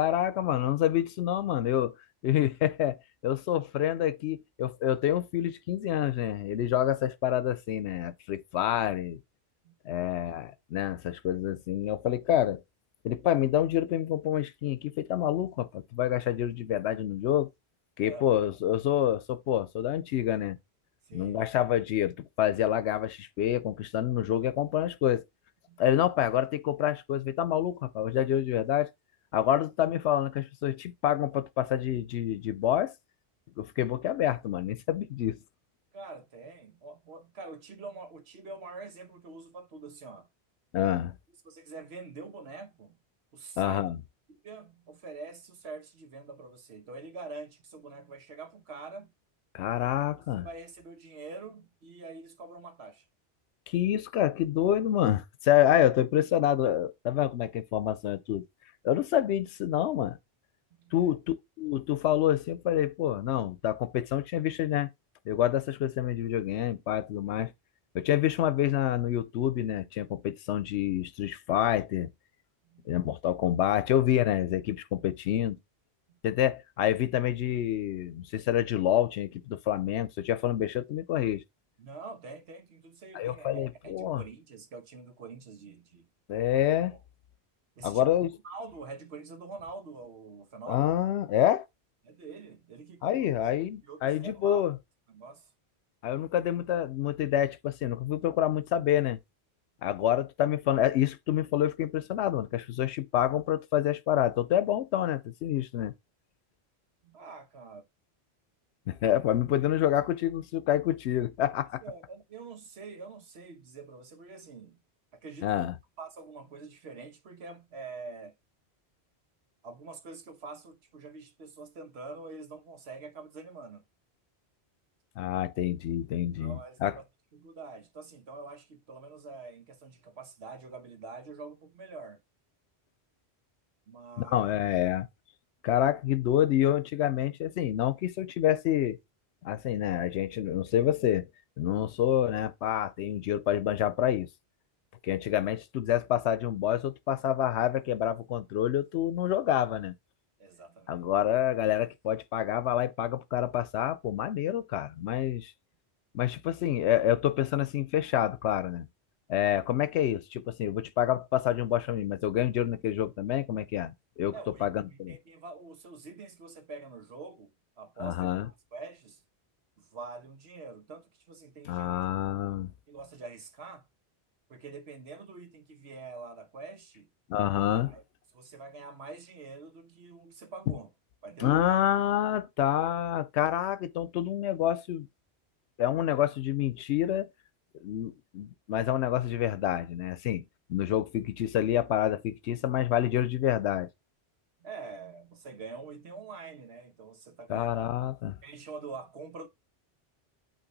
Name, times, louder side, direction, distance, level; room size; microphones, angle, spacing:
voice 1, 0.0-2.0 2.2-3.0 3.2-9.2 9.8-12.6 13.0-17.5 18.0-20.6 21.1-25.2 25.8-28.9 29.3-32.9 33.6-35.4 40.7-41.1 43.6-44.0 49.5-50.5 53.7-58.4 58.8-60.2 60.9-64.9 65.3-67.5 67.9-72.1 72.9-75.6 76.2-81.4 83.1-84.2 86.3-87.0 87.8-88.4 90.7-91.6 93.0-94.8 96.0-99.2 99.8-105.9 108.9-111.8 115.4-115.7 125.2-127.0 134.3-135.1 135.6-139.0 139.4-141.3 141.6-144.3 145.0-149.9 150.9-155.5 156.1-158.9 159.3-164.3 164.6-165.2 168.0-168.5 171.7-172.7 177.3-177.9 181.4-185.1 185.8-187.3 187.8-190.4 190.7-193.9 197.5-198.4, left 11 dB, 90° left, 0.9 m, -27 dB
voice 2, 9.6-10.0 18.0-18.3 21.0-21.4 25.7-25.8 35.9-40.3 41.4-43.0 43.3-43.8 44.3-49.1 50.2-53.1 60.7-61.1 72.6-72.9 74.3-74.4 76.1-76.2 81.8-86.1 87.8-88.1 88.4-90.9 92.0-93.3 93.8-94.6 95.1-95.5 107.0-107.9 109.9-110.1 111.8-114.8 115.1-115.6 116.0-118.3 119.6-123.8 126.4-127.0 127.3-132.2 133.9-134.5 150.4-151.1 164.3-167.5 167.8-169.2 169.8-172.0 172.4-172.6 172.9-173.8 174.5-177.1 177.8-178.0 178.3-180.9 181.2-181.6 194.6-197.8 198.4-199.5, right 4 dB, 75° right, 1.3 m, -45 dB
8.7 x 2.9 x 3.9 m
omnidirectional pair, 1.1 m